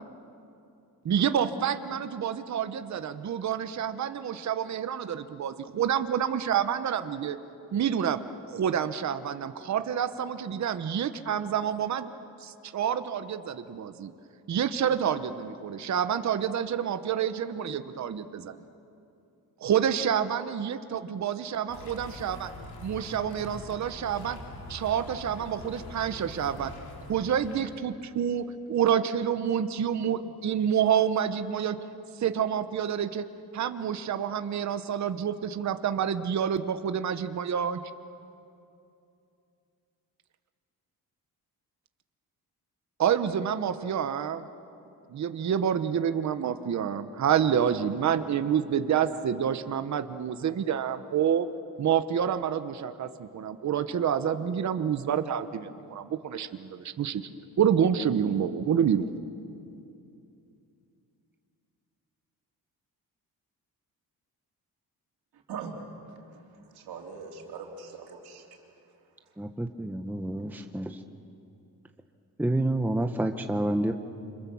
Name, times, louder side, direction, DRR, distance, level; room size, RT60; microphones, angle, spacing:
voice 1, 1.0-7.4 7.7-8.2 8.5-12.1 12.4-14.1 14.5-18.6 19.6-22.5 22.8-24.4 24.7-26.7 27.1-31.8 32.2-33.3 33.5-37.8 43.0-44.4 45.1-51.5 51.8-59.1, right 8 dB, 50° right, 10 dB, 1.0 m, -28 dB
sound 1, 21.7-27.8, left 1 dB, 80° left, 4.2 m, -44 dB
voice 2, 65.5-68.6, right 5 dB, 85° right, 1 dB, 3.6 m, -42 dB
voice 3, 69.4-71.0 72.4-73.9, right 1 dB, 5° right, 6 dB, 0.8 m, -28 dB
28.0 x 26.0 x 7.2 m, 2.7 s
cardioid pair, 140°, 37 cm